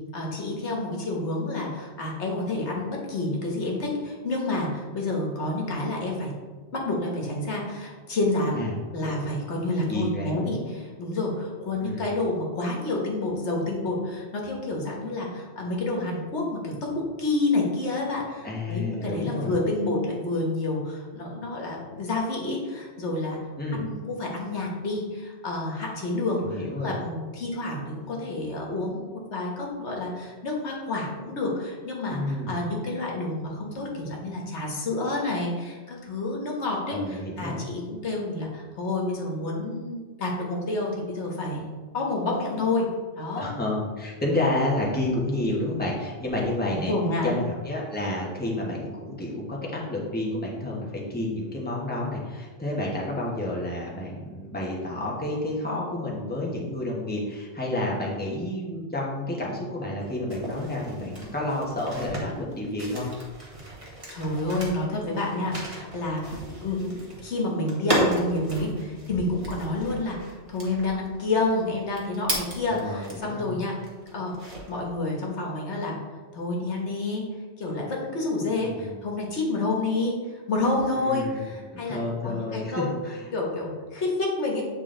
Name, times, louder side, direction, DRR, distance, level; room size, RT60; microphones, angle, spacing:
voice 1, 0.0-6.3 6.7-8.6 8.9-23.4 23.7-41.7 41.9-42.9 43.2-43.5 46.7-47.3 64.1-67.0 67.2-73.7 74.1-74.3 74.7-75.9 76.3-77.2 77.6-80.1 80.5-82.0 82.2-82.9 83.3-84.6, left 2 dB, 75° left, -1 dB, 1.6 m, -29 dB
voice 2, 9.9-10.5 11.8-12.2 18.4-19.5 23.6-23.8 26.4-27.0 32.1-32.6 36.9-37.6 43.3-46.9 47.2-63.1 72.7-73.6 78.5-78.9 81.0-81.3 81.7-83.3, left 1 dB, 10° left, -3 dB, 1.1 m, -30 dB
sound 1, 60.0-73.4 73.8-74.9, right 1 dB, 30° right, 1.4 m, -34 dB
8.4 x 3.8 x 3.8 m, 1.4 s
omnidirectional pair, 1.2 m